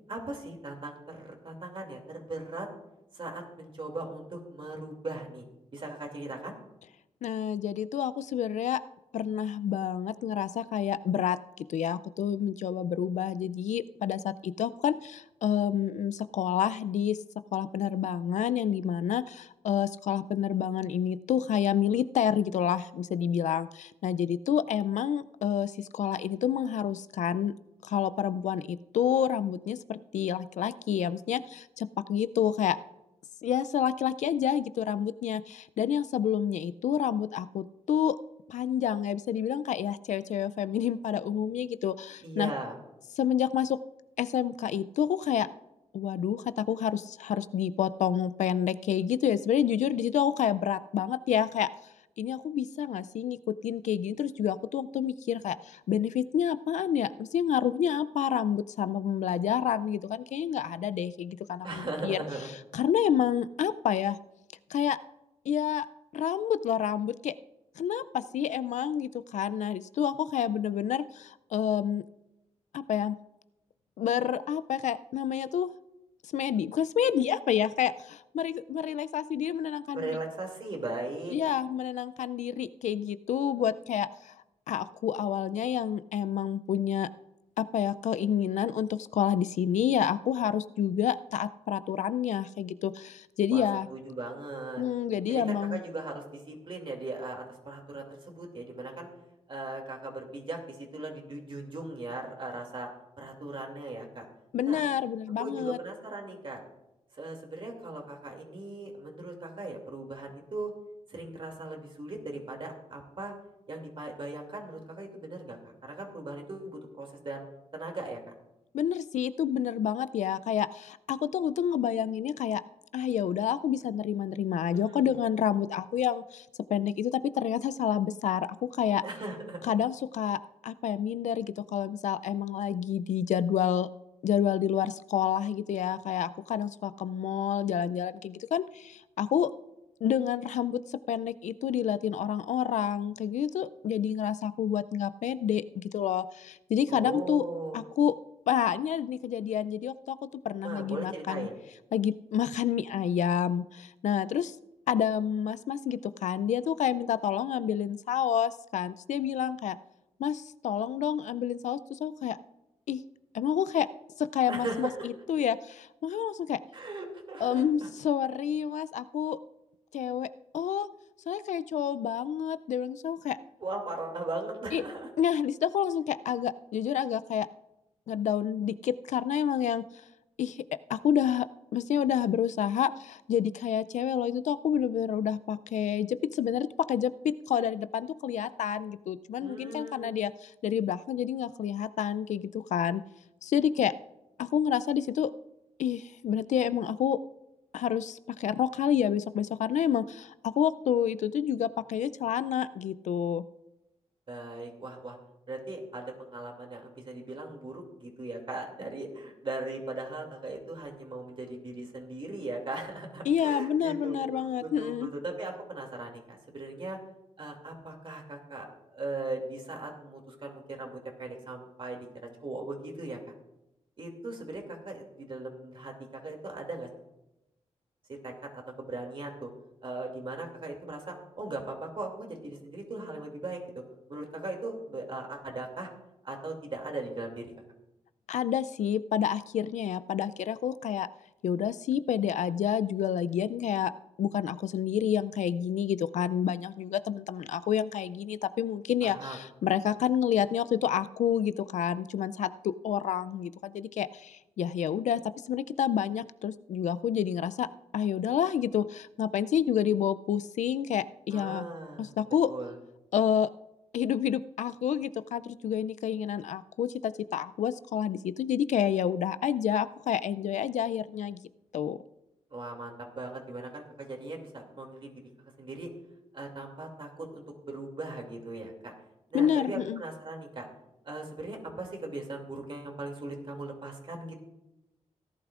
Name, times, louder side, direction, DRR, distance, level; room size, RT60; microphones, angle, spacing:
voice 1, 0.1-2.7 3.1-5.4 5.7-6.6 42.2-42.7 61.6-62.5 79.9-81.4 93.5-94.8 95.3-99.1 99.5-102.9 103.2-104.3 104.7-104.8 105.4-106.6 107.1-110.7 111.1-113.3 113.7-117.4 117.7-118.2 124.7-125.1 129.0-129.7 146.9-147.8 150.6-151.6 164.5-165.1 166.7-167.7 173.6-175.1 189.4-190.2 204.3-205.2 205.5-217.0 217.4-218.7 218.9-223.2 224.0-226.9 228.2-229.5 229.8-233.6 234.1-235.9 236.2-237.5 249.0-249.4 261.3-262.1 262.5-262.7 272.5-275.1 275.4-275.9 276.3-278.9 279.3-280.7 281.0-284.3, right 2 dB, 45° right, 2 dB, 2.6 m, -39 dB
voice 2, 7.2-8.8 9.1-17.2 17.5-27.5 27.8-32.8 33.4-38.2 38.5-42.5 43.2-43.8 44.2-45.5 45.9-51.7 52.2-53.4 53.6-62.2 62.7-64.2 64.7-65.0 65.5-65.9 66.1-67.3 67.8-72.0 72.7-73.2 74.0-75.7 76.3-80.2 81.3-84.3 84.7-87.1 87.6-93.9 94.8-95.8 104.5-105.8 118.7-122.6 122.9-128.5 128.7-129.0 129.6-130.4 130.6-133.9 134.2-139.5 140.0-147.4 147.7-148.1 148.5-150.2 150.4-151.5 151.9-154.6 154.9-159.8 160.2-162.4 162.9-163.0 163.3-163.9 164.2-166.6 167.4-169.4 169.9-170.3 170.5-170.9 171.3-173.4 174.7-174.8 175.2-177.5 178.1-179.8 180.4-180.6 180.9-181.5 181.7-193.0 193.4-193.9 194.4-195.3 195.8-197.2 197.7-203.4 213.3-215.1 238.3-241.1 241.4-243.9 244.2-255.2 255.5-257.7 257.9-261.7 262.0-262.5 263.1-263.5 263.9-271.4 271.7-272.0 279.3-280.0, left 9 dB, 90° left, 15 dB, 0.4 m, -29 dB
17.0 x 11.5 x 2.5 m, 0.91 s
cardioid pair, 95°, 12 cm